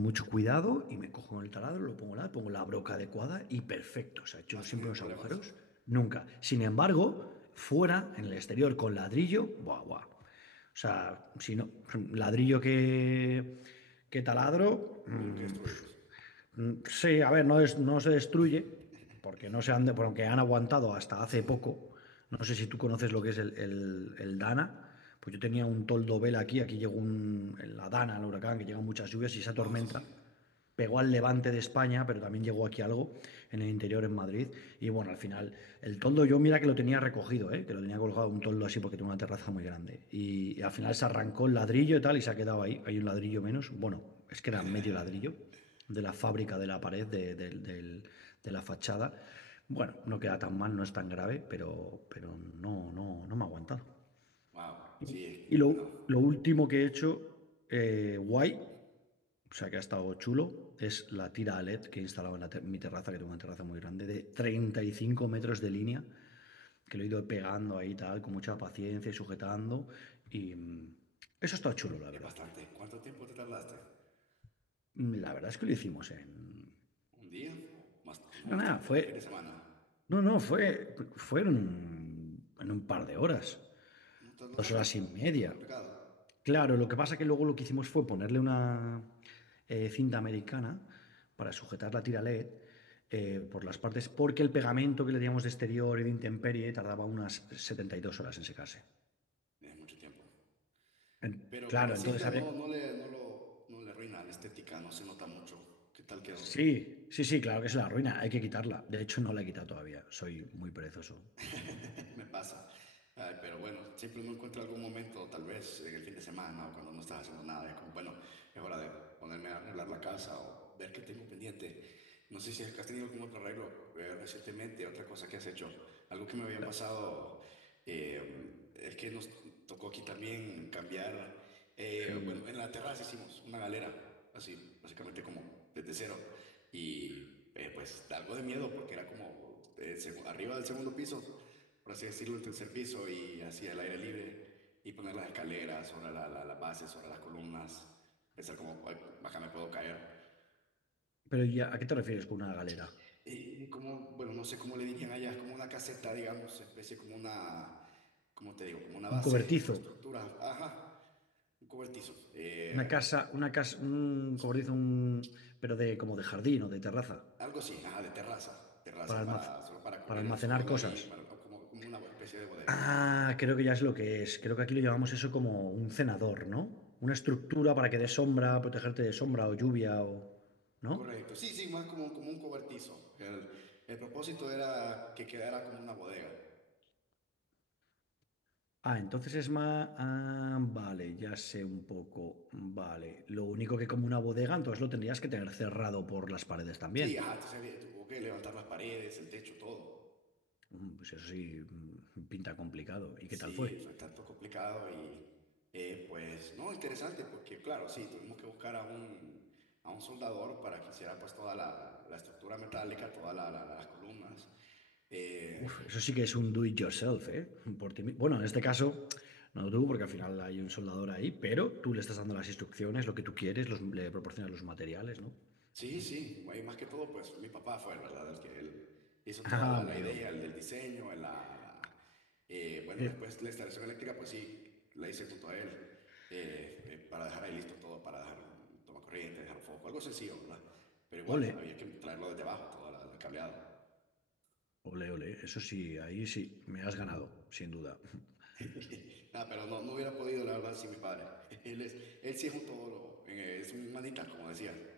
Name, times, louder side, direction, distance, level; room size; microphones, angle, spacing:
voice 1, 0.0-5.5 5.9-7.3 7.6-10.1 10.3-15.8 16.2-18.6 19.2-24.7 25.0-30.0 30.8-44.0 44.3-45.4 45.9-53.9 55.0-55.2 55.5-55.8 56.1-57.2 57.7-58.6 59.5-66.0 66.3-70.9 71.4-72.3 75.0-76.7 78.3-79.1 80.1-83.6 84.0-84.1 84.6-85.6 86.4-89.4 89.7-91.1 91.4-92.5 92.9-98.8 101.2-101.4 101.7-102.4 106.4-111.2 126.6-126.7 132.1-132.4 151.3-152.9 159.1-159.8 162.7-165.3 165.6-167.2 169.1-169.4 170.1-171.0 172.7-176.7 177.0-180.2 180.8-181.0 188.8-197.1 200.7-203.7 215.6-225.3 229.4-230.2 233.0-233.1 236.2-236.3 241.3-241.5 244.8-248.5, left 2 dB, 50° left, 1.2 m, -34 dB
voice 2, 4.5-5.4 15.1-15.9 18.4-18.5 18.9-19.6 21.4-21.6 29.6-30.0 44.5-45.1 45.5-45.9 54.5-55.4 55.7-55.9 72.1-73.8 77.1-79.6 84.2-85.3 85.7-85.9 99.6-100.3 100.9-101.2 101.5-103.4 103.7-105.7 105.9-106.5 111.4-118.9 119.2-134.0 134.3-134.6 134.8-135.5 135.7-137.3 137.5-147.8 148.3-150.4 153.0-158.1 158.4-159.8 160.0-161.1 161.6-162.9 164.4-164.5 167.4-172.8 180.9-186.3 197.0-199.9 203.3-205.2 205.7-215.9 225.7-228.8 229.3-234.6 234.9-243.6 247.0-247.1 248.6-254.8, right 2 dB, 35° right, 4.7 m, -45 dB
27.5 x 27.5 x 6.8 m
head